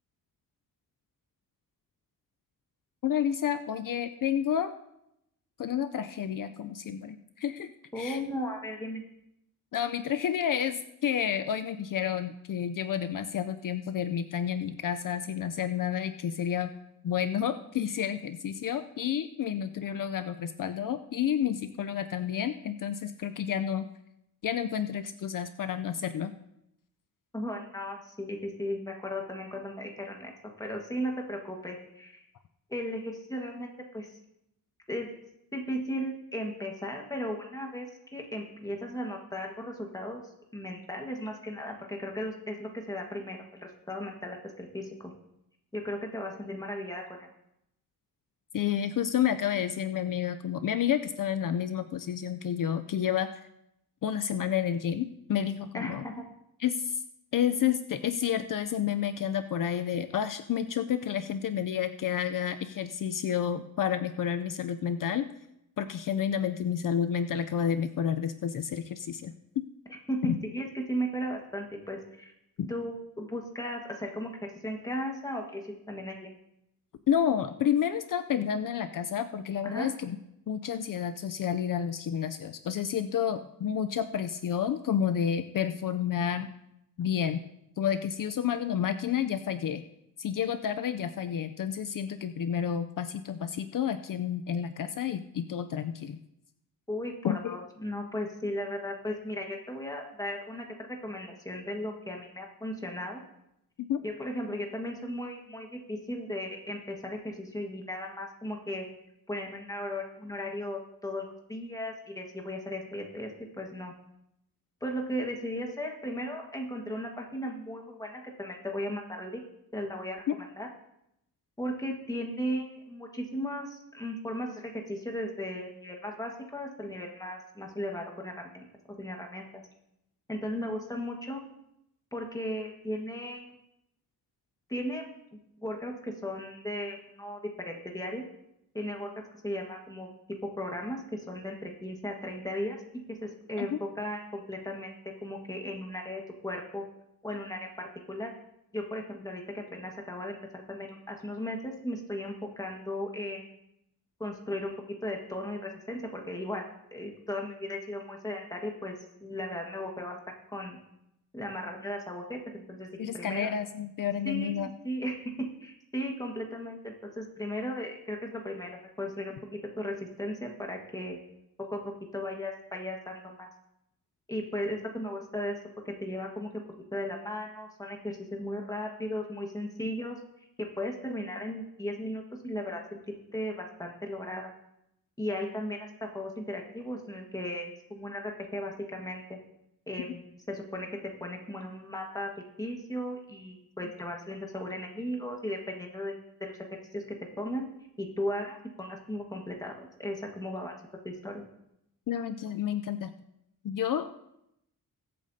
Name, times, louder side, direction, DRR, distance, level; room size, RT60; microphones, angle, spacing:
voice 1, 3.0-4.7 5.6-8.2 9.7-16.7 17.0-23.9 24.4-26.3 48.5-53.5 54.0-56.0 56.6-57.0 57.3-65.3 65.8-69.6 70.2-70.4 72.6-72.7 77.1-80.2 80.5-86.5 87.0-87.4 87.8-89.8 90.2-96.2 97.2-97.6 103.8-104.0 120.3-120.4 143.6-143.8 163.0-164.7 202.1-203.1 203.6-204.1, left 9 dB, 60° left, 9 dB, 0.5 m, -30 dB
voice 2, 7.9-9.0 27.3-32.2 32.7-34.2 34.9-35.1 35.5-45.1 45.7-47.3 55.7-56.2 69.9-72.3 72.7-76.3 79.6-79.9 96.9-103.2 104.0-108.8 109.3-113.3 113.6-113.9 114.8-119.4 119.7-120.7 121.6-128.7 129.0-129.6 130.3-131.4 132.1-133.5 134.7-135.0 135.6-138.2 138.7-139.1 139.4-140.1 140.6-142.8 143.1-144.9 145.2-146.8 147.2-148.3 148.7-153.4 154.2-154.7 155.0-160.1 160.5-160.8 161.3-162.9 163.1-163.5 164.2-164.5 164.8-171.2 171.7-173.5 174.3-175.6 175.8-176.5 176.9-184.5 185.2-189.4 189.9-190.2 190.5-192.3 192.6-196.6 196.9-197.7 198.0-200.7 201.0-201.4, left 1 dB, 10° left, 1 dB, 1.5 m, -36 dB
21.5 x 8.5 x 2.7 m, 0.81 s
wide cardioid pair, 170°, 36 cm